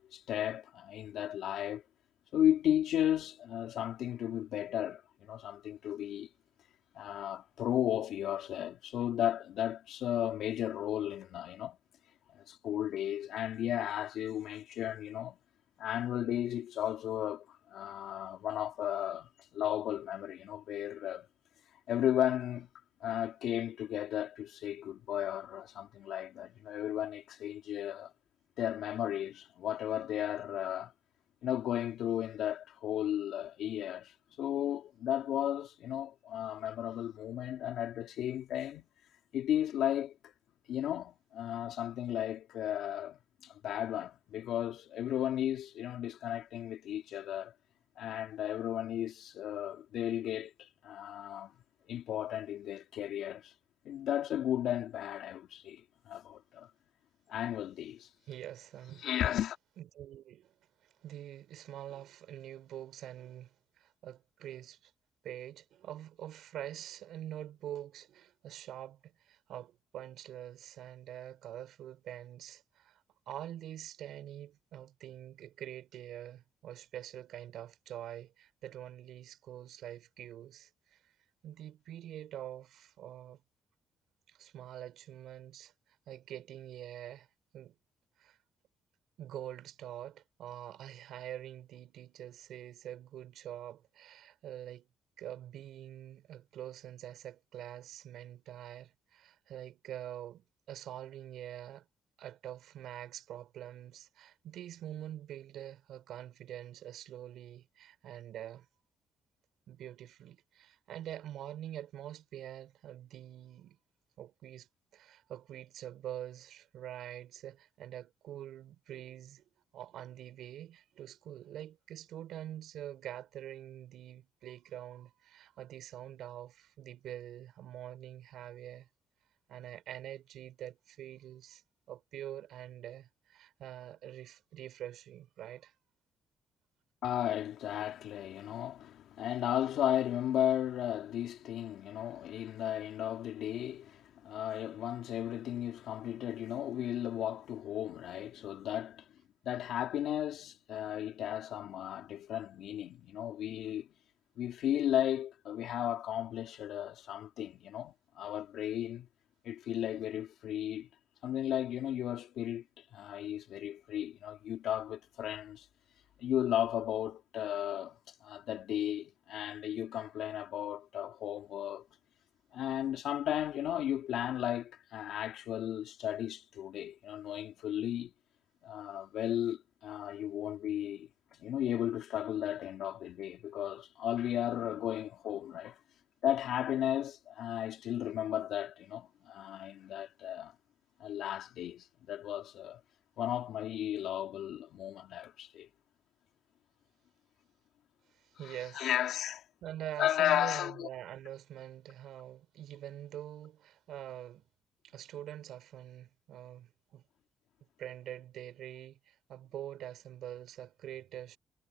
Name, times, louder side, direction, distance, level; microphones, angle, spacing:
voice 1, 0.1-1.8 2.3-6.3 6.9-11.8 12.3-15.4 15.8-21.3 21.9-22.7 23.0-28.1 28.6-30.9 31.4-38.9 39.3-40.2 40.7-47.5 48.0-51.6 51.9-53.5 53.9-56.7 57.3-58.1 59.0-59.6 137.0-149.1 149.4-153.9 154.4-159.1 159.4-160.9 161.2-165.7 166.2-171.9 172.5-178.1 178.6-185.8 186.2-190.5 191.0-192.8 193.2-195.7 198.5-199.4 200.0-200.9, left 11 dB, 80° left, 3.5 m, -34 dB
voice 2, 58.3-59.1 59.9-60.5 61.0-64.9 65.2-73.0 73.3-81.1 81.4-83.4 84.3-87.3 87.5-87.8 88.2-88.4 89.2-94.9 95.2-101.9 102.2-108.7 109.7-113.8 114.2-119.4 119.7-128.9 129.5-131.6 131.9-135.7 198.4-198.9 199.6-204.4 204.8-207.0 207.8-211.4, right 11 dB, 75° right, 6.1 m, -45 dB
cardioid pair, 90°, 0 cm